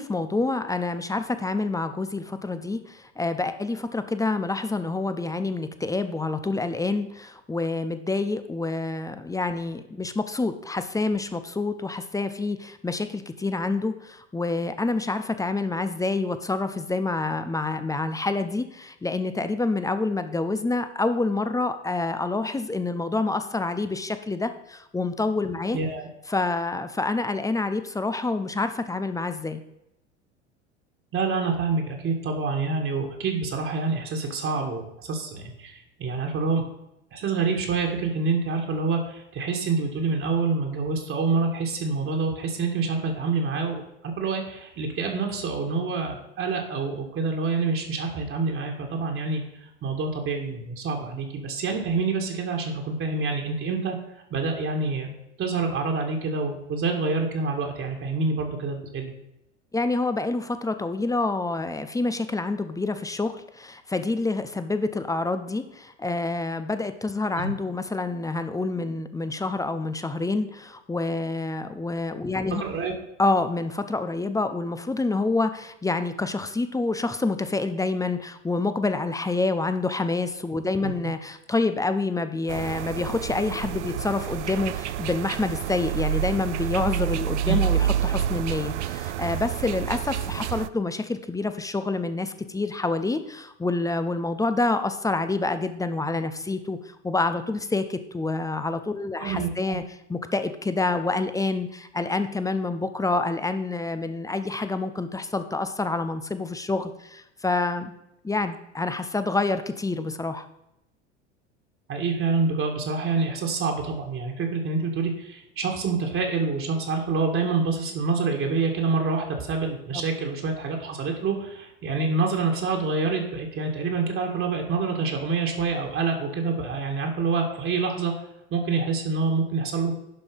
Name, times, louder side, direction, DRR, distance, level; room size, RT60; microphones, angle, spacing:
voice 1, 0.0-25.8 26.3-29.6 59.7-72.6 73.2-96.8 97.0-99.8 100.1-107.9 108.2-110.5 119.9-120.0, left 3 dB, 10° left, 10 dB, 0.8 m, -27 dB
voice 2, 31.1-36.6 37.1-49.4 49.8-54.0 54.3-55.1 55.4-59.1 67.4-67.5 72.6-72.9 80.8-80.9 87.5-87.6 99.2-99.8 111.9-129.9, right 4 dB, 35° right, 2 dB, 2.1 m, -27 dB
sound 1, 82.5-90.7, right 10 dB, 75° right, 0.5 m, -28 dB
11.5 x 5.3 x 5.4 m, 0.84 s
figure-of-eight pair, 75°, 36 cm